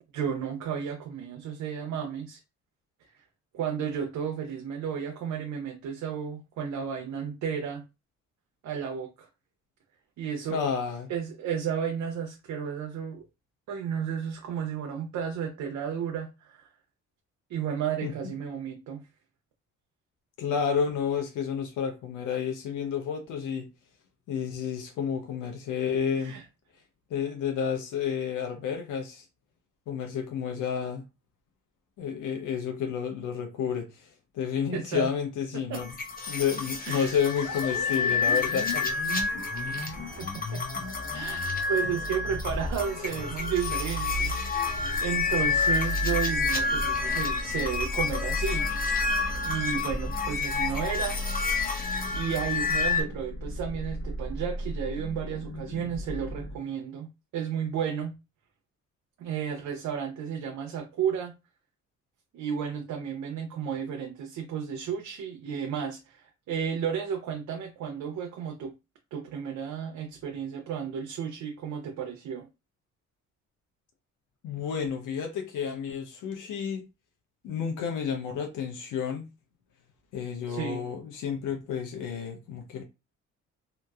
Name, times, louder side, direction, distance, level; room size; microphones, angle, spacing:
voice 1, 0.1-2.4 3.5-7.8 8.6-9.3 10.2-10.6 11.1-13.3 13.7-16.7 17.5-19.0 26.2-26.4 34.7-35.1 35.5-35.8 36.8-37.2 39.6-40.6 41.1-48.7 49.4-51.2 52.1-57.1 57.3-58.1 59.2-61.3 62.3-68.7 69.1-72.5 80.5-80.8, right 7 dB, 70° right, 0.7 m, -33 dB
voice 2, 10.5-11.1 18.0-18.1 20.4-23.7 24.3-26.4 27.1-29.2 29.9-31.0 32.0-34.1 34.3-35.9 36.3-38.8 74.4-76.8 77.4-79.2 80.1-82.8, left 7 dB, 85° left, 0.8 m, -30 dB
sound 1, 35.7-53.0, left 4 dB, 30° left, 0.9 m, -29 dB
sound 2, 37.3-56.6, left 1 dB, 55° left, 1.0 m, -37 dB
2.9 x 2.5 x 2.3 m
cardioid pair, 90°, 30 cm